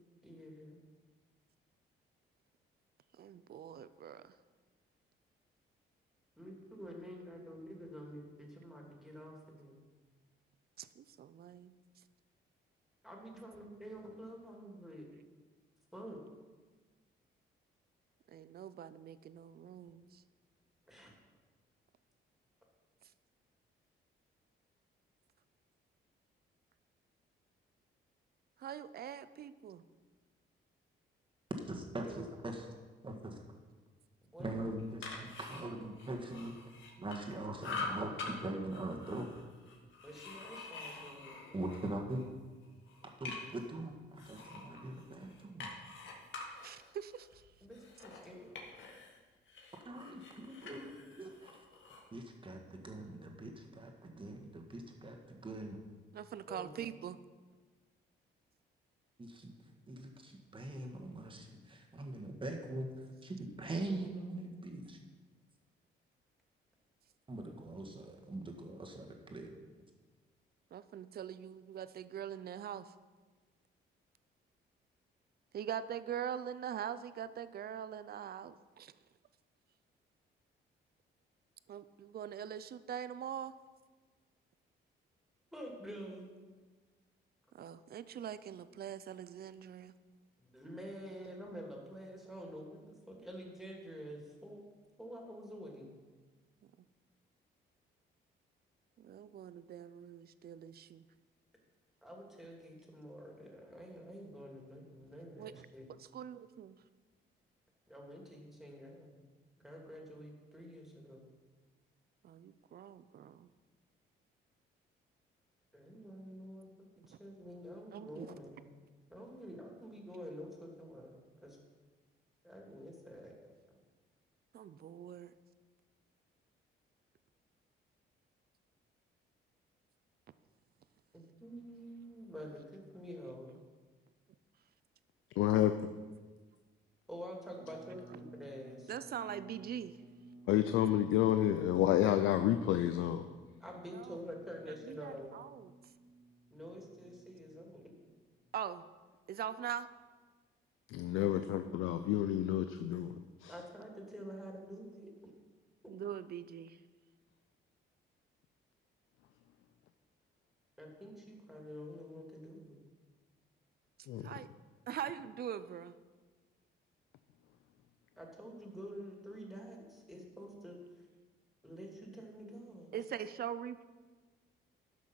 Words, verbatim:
Yeah. I'm bored, bro. Me too, and they ain't got no niggas on this bitch. I'm about to get off of them. You so lame. I be trying to stay on Clubhouse, but fuck. Ain't nobody making no rooms. How you add people? What? But she also help keep that in her dope. But she also what can I do? The two. Bitch got the gun, the bitch got the gun, the bitch got the gun. I'm finna call the people. She, she banging on my shit. I'm in the back room. She be banging on that bitch. I'm gonna go outside. I'm gonna go outside and play. I'm finna tell you, you got that girl in that house. He got that girl in the house. He got that girl in the house. You going to L S U thing tomorrow? Fuck girl. Oh, ain't you like in LaPlace, Alexandria? Man, I'm in LaPlace. I don't know what the fuck Alexandria is. Four, four hours away. I'm going to damn really still L S U. I would tailgate tomorrow. I ain't, I ain't going to nothing. Wait, what school you went to? I went to East Saint I graduated three years ago. Oh, you grown, bro. I don't even know what fucking sense mean. I don't know. I don't really, I don't be going no fucking way. Cause I can miss that. I'm bored. But it pissed me off. What happened? Oh, I'll talk about twenty for that. That sound like B G. Oh, you told me to get on here and why y'all got replays on? I've been told her to turn that shit on. No, it still says on. Oh, it's off now? You never turned it off. You don't even know what you're doing. I tried to tell her how to do it. Do it, B G. I think she probably don't know what to do. Mm. How, how you do it, bro? I told you go to the three dots. It's supposed to let you turn it on. It say show replay.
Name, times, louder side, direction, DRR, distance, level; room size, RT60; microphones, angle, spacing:
voice 1, 0.2-0.8 6.4-9.8 13.0-15.1 15.9-16.2 20.9-21.1 32.0-32.1 34.3-34.5 40.0-41.8 47.6-48.5 56.5-56.9 85.5-86.3 90.4-94.6 95.0-96.0 102.0-105.9 107.9-109.2 109.6-111.2 115.7-118.7 119.1-121.6 122.4-123.5 131.1-133.5 137.1-138.9 143.6-145.3 146.5-147.8 153.5-155.1 160.8-162.8 168.2-170.8 171.6-172.9, equal, ahead, -1 dB, 2.6 m, -48 dB
voice 2, 3.2-4.3 10.8-11.7 18.3-20.2 28.6-29.8 46.6-47.4 56.1-57.2 70.7-72.9 75.5-78.9 81.7-83.5 87.5-89.9 99.0-101.0 105.4-105.7 106.0-106.8 112.2-113.5 117.1-117.2 117.9-118.3 124.5-125.3 138.9-140.0 143.9-144.2 144.7-145.7 148.5-148.8 149.3-149.9 155.9-156.8 164.2-164.5 164.9-166.0 172.9-173.8, right 9 dB, 50° right, 14 dB, 0.5 m, -43 dB
voice 3, 31.7-32.7 33.0-33.4 34.4-35.1 35.4-36.5 37.0-39.3 41.5-42.3 43.2-45.7 49.9-51.6 52.1-55.8 59.2-59.5 59.9-62.9 63.2-65.0 67.3-69.5, right 1 dB, 25° right, 2 dB, 1.7 m, -42 dB
sound 1, 34.8-37.3 37.6-38.3 38.7-42.2 42.6-43.7 44.2-49.2 49.5-52.1, left 4 dB, 70° left, 1.9 m, -46 dB
voice 4, 135.4-135.9 140.5-143.2 150.9-153.5 164.1-164.3, left 12 dB, 90° left, 10 dB, 0.5 m, -30 dB
sound 2, 137.6-148.5, right 1 dB, 80° right, 2.7 m, -58 dB
11.0 x 6.1 x 5.7 m, 1.4 s
cardioid pair, 90°, 20 cm